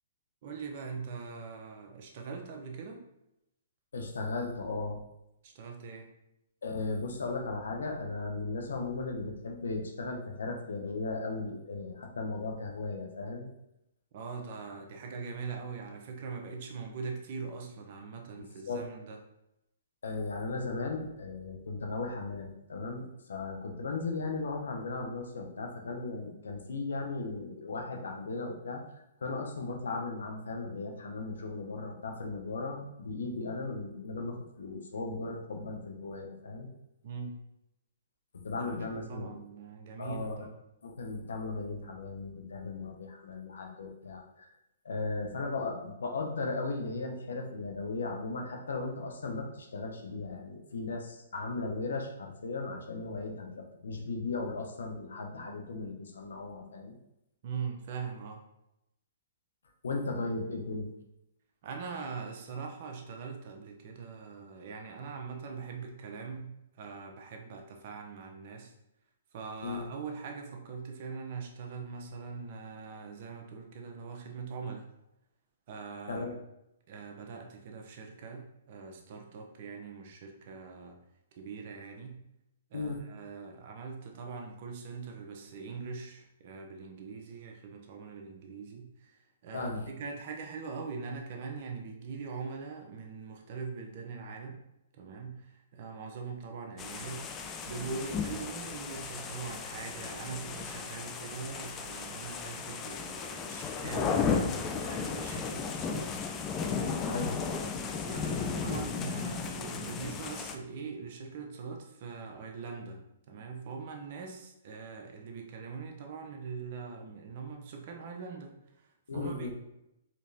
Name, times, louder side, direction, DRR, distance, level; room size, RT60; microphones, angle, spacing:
voice 1, 0.4-3.0 5.4-6.1 14.1-19.2 37.0-37.3 38.5-40.5 57.4-58.4 61.6-68.7 69.3-74.9 75.7-76.3 76.9-81.0 81.4-82.2 82.7-94.6 94.9-97.3 97.7-104.3 104.8-106.1 106.6-107.1 108.1-113.0 113.3-119.5, right 5 dB, 50° right, 2 dB, 0.8 m, -42 dB
voice 2, 3.9-5.0 6.6-13.5 18.4-18.8 20.0-36.7 38.4-39.4 40.0-40.4 40.8-44.5 44.8-56.9 59.8-60.9 69.6-69.8 76.1-76.3 82.7-83.0 89.5-89.8 107.1-107.3 119.1-119.5, left 3 dB, 85° left, 2 dB, 0.8 m, -36 dB
Thunder and Rain, 96.8-110.6, left 5 dB, 20° left, 0.3 m, -35 dB
4.3 x 3.0 x 2.7 m, 0.85 s
hypercardioid pair, 145°, 0 cm